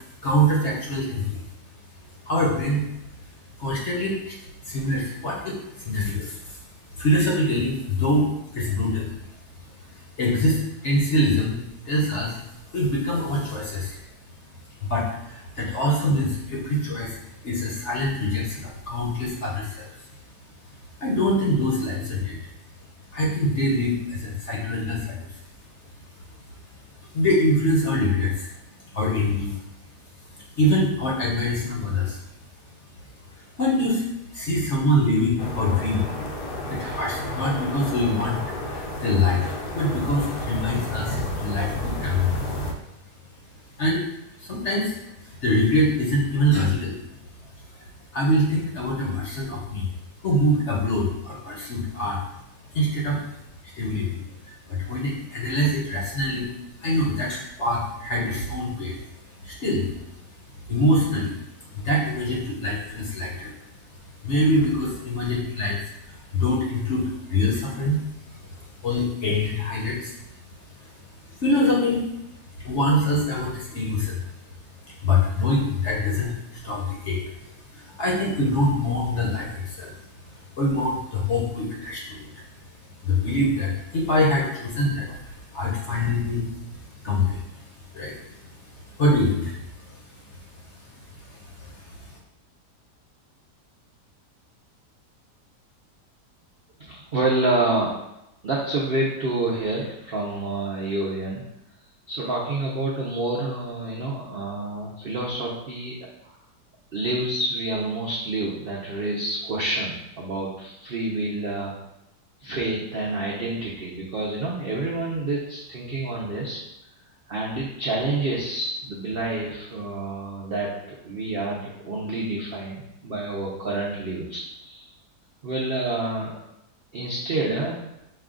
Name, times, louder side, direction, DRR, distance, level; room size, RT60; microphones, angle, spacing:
voice 1, 0.2-1.4 2.3-2.9 3.6-4.4 4.6-6.6 7.0-9.1 10.2-11.6 11.8-12.4 12.7-14.0 14.8-17.2 17.4-19.9 21.0-22.4 23.1-25.2 27.1-28.5 28.9-29.5 30.6-32.2 33.6-34.0 34.3-36.1 36.7-38.4 38.7-42.4 43.8-44.0 44.4-45.0 45.2-47.0 48.1-49.9 50.2-52.2 52.7-53.2 53.7-54.2 54.5-56.5 56.8-59.0 59.4-59.9 60.7-61.4 61.7-63.5 64.2-68.0 68.3-68.4 68.8-70.1 71.4-72.0 72.6-74.2 74.9-77.2 77.7-79.9 80.6-82.3 83.0-85.2 85.5-86.5 87.0-87.4 87.9-88.2 89.0-89.5 91.8-91.9, left 1 dB, 50° left, -3 dB, 1.0 m, -24 dB
sound 1, 35.4-42.7, left 1 dB, 75° left, 1.3 m, -31 dB
voice 2, 96.9-97.9 98.4-101.4 102.1-106.0 106.9-111.7 112.4-116.6 117.3-124.9 125.4-126.3 126.9-127.9, right 2 dB, 65° right, -3 dB, 0.5 m, -28 dB
5.5 x 2.3 x 3.7 m, 0.87 s
omnidirectional pair, 1.8 m